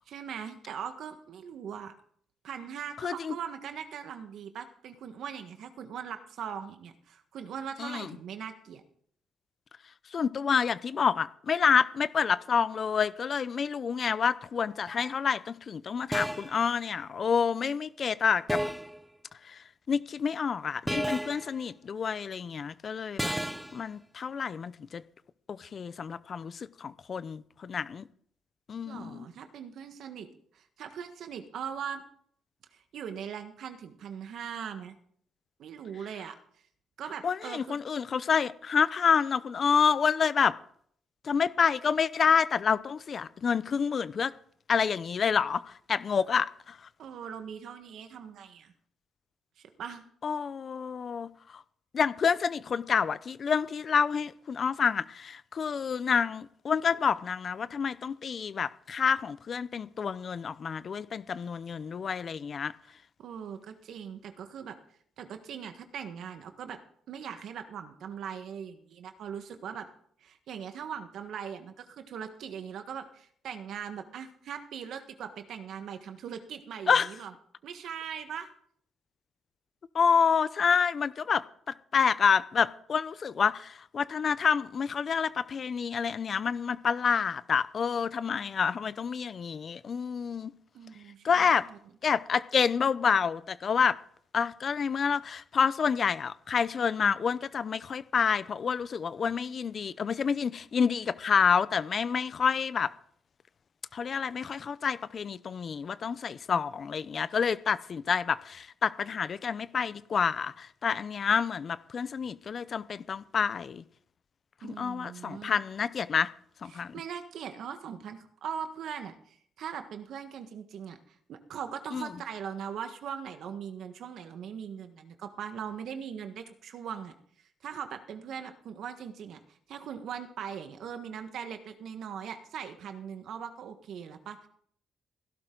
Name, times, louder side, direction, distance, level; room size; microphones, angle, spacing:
voice 1, 0.1-1.9 2.4-8.8 28.8-30.3 30.5-32.0 32.7-34.9 35.6-36.3 37.0-37.8 47.0-48.7 49.6-50.0 63.2-64.8 65.2-66.8 67.1-69.9 70.2-77.3 77.6-78.5 90.7-91.8 114.6-115.6 116.7-121.0 121.3-127.1 127.6-134.5, right 8 dB, 70° right, 1.5 m, -40 dB
voice 2, 3.0-3.3 7.8-8.1 10.1-18.6 19.4-19.6 19.9-23.4 23.7-25.0 25.5-28.1 28.7-29.3 37.2-40.5 41.2-44.3 44.7-46.8 50.2-51.6 51.9-62.7 76.9-77.1 79.9-90.5 91.2-91.7 92.0-93.9 94.3-102.9 103.9-113.8 114.6-116.3 116.6-116.9 121.9-122.1, left 6 dB, 50° left, 0.7 m, -28 dB
sound 1, 14.9-15.1 16.1-16.6 18.5-19.0 20.9-21.5 23.2-23.8, right 1 dB, 5° right, 0.8 m, -32 dB
16.5 x 12.0 x 4.0 m
cardioid pair, 90°, 0 cm